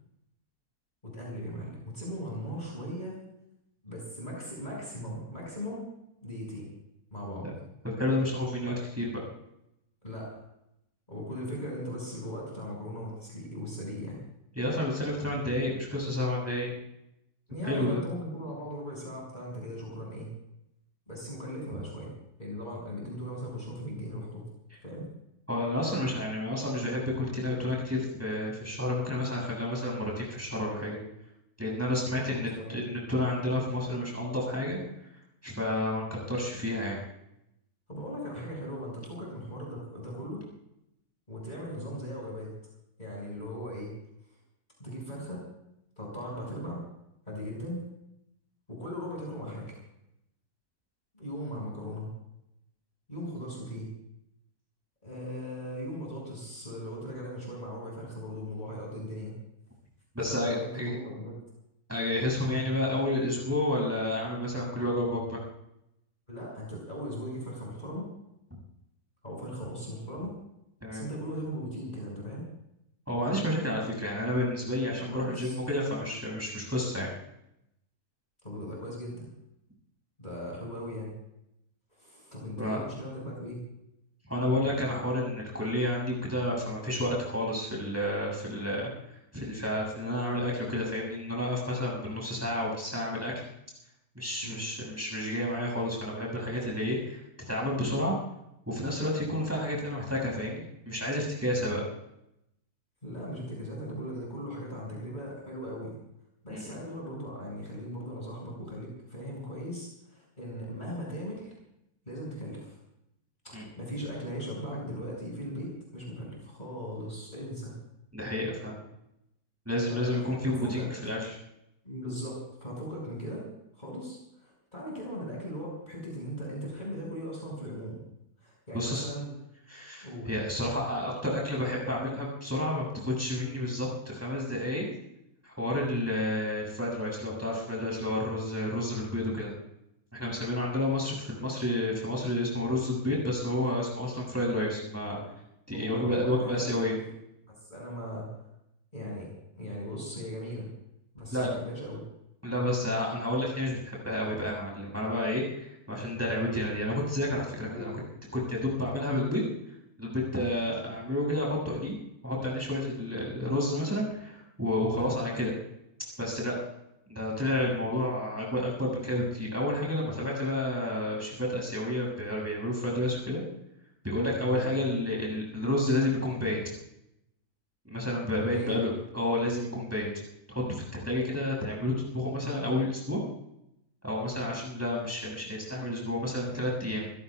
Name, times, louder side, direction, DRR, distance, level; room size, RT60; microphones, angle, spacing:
voice 1, 1.0-3.2 3.8-5.9 6.2-6.7 7.1-7.4 10.0-10.3 11.1-14.2 17.5-20.3 21.1-22.1 22.4-24.5 24.8-25.1 32.1-32.8 37.9-40.4 41.3-42.5 43.0-43.9 44.8-45.4 46.0-46.8 47.3-47.8 48.7-49.7 51.1-52.1 53.1-53.9 55.0-59.3 60.3-61.3 62.4-63.0 66.3-68.0 69.2-70.3 70.9-72.5 74.8-75.6 78.4-79.3 80.2-81.1 81.9-83.6 94.4-94.7 103.0-106.0 106.4-111.5 112.1-112.8 113.4-117.8 119.8-120.9 121.8-123.4 123.7-128.0 128.4-129.3 130.0-130.3 145.7-147.1 147.4-148.3 148.9-149.3 149.5-150.7 151.1-152.0 157.7-158.0 165.0-165.2 174.4-174.7 178.4-178.8, equal, 30° left, -3 dB, 6.4 m, -38 dB
voice 2, 7.8-9.2 14.6-16.7 17.6-18.0 21.7-21.8 25.5-31.0 31.6-34.8 35.4-37.0 60.1-61.0 61.9-65.4 70.8-71.0 73.1-77.1 82.6-82.8 84.3-88.9 89.3-93.3 94.1-97.2 97.5-98.1 98.7-101.8 106.5-106.7 113.5-113.6 118.1-118.8 119.7-121.2 128.7-129.1 129.7-134.9 135.4-139.5 140.1-145.2 145.7-146.9 151.3-151.5 152.4-157.9 158.3-159.4 160.0-162.0 162.2-165.5 166.2-166.5 167.1-173.4 174.0-176.6 177.8-180.1 180.5-183.2 184.0-187.1, left 1 dB, 10° right, -3 dB, 7.4 m, -30 dB
28.0 x 16.5 x 2.4 m, 0.81 s
omnidirectional pair, 1.6 m